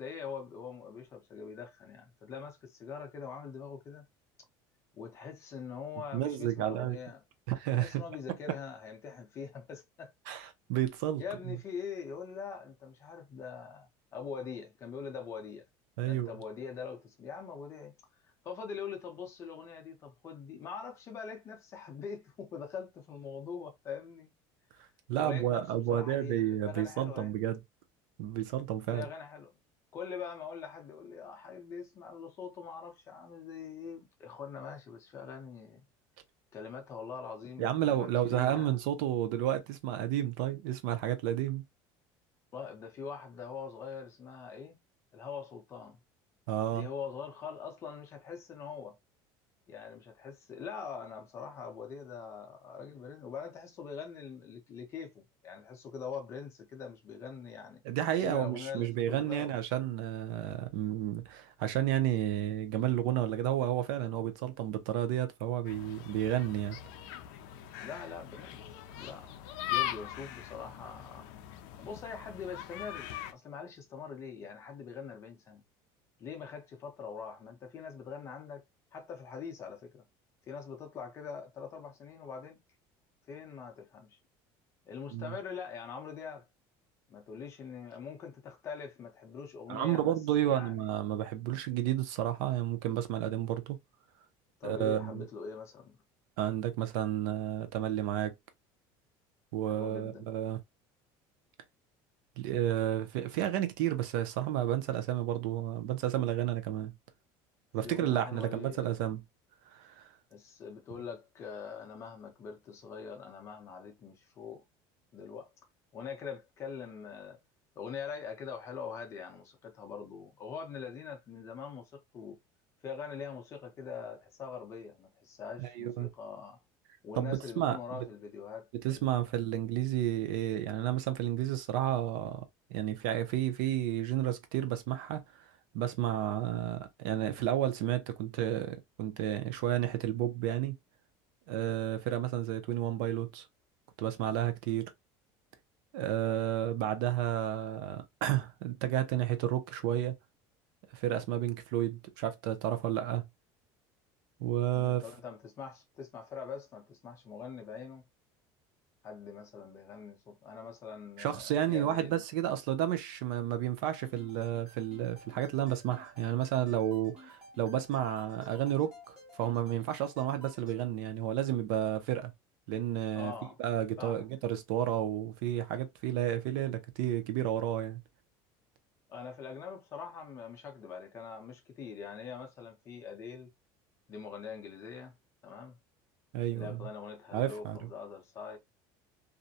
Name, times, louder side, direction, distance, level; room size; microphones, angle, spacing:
voice 1, 0.0-4.1 4.9-7.2 7.7-10.1 11.2-15.6 16.0-17.9 18.4-24.3 25.2-27.3 28.9-29.5 29.9-35.8 36.5-38.7 42.5-44.8 45.1-46.0 46.7-49.0 49.7-57.8 58.2-59.6 67.8-71.3 71.8-75.6 76.2-78.6 78.9-80.0 80.5-82.6 83.3-84.2 84.9-86.5 87.1-90.1 90.4-90.9 94.6-96.0 99.7-100.3 107.8-109.0 110.3-114.6 115.1-115.5 115.9-117.4 117.8-122.4 122.8-126.6 127.0-129.1 154.7-158.0 159.0-162.2 173.1-173.6 174.0-174.3 179.1-183.5 184.1-185.2 185.4-185.8 186.5-188.6, left 6 dB, 25° left, 0.6 m, -43 dB
voice 2, 6.1-7.0 7.5-8.0 10.3-11.5 16.0-16.3 25.1-27.6 28.2-29.0 37.6-41.6 46.5-46.9 57.8-66.8 85.1-85.4 89.7-93.8 94.6-95.3 96.4-98.3 99.5-100.6 102.4-106.9 107.7-109.2 109.7-110.1 125.6-126.1 127.1-128.0 128.7-132.4 132.7-135.2 135.7-140.8 141.5-143.5 144.0-144.9 145.9-150.2 150.9-153.2 154.4-155.0 161.2-172.3 172.7-173.3 173.6-178.0 186.3-186.8 187.3-187.8, right 12 dB, 80° right, 0.6 m, -31 dB
sound 1, 65.7-73.3, left 13 dB, 75° left, 0.4 m, -40 dB
sound 2, 163.9-170.8, right 1 dB, 10° right, 0.8 m, -55 dB
2.5 x 2.1 x 2.7 m
cardioid pair, 180°, 11 cm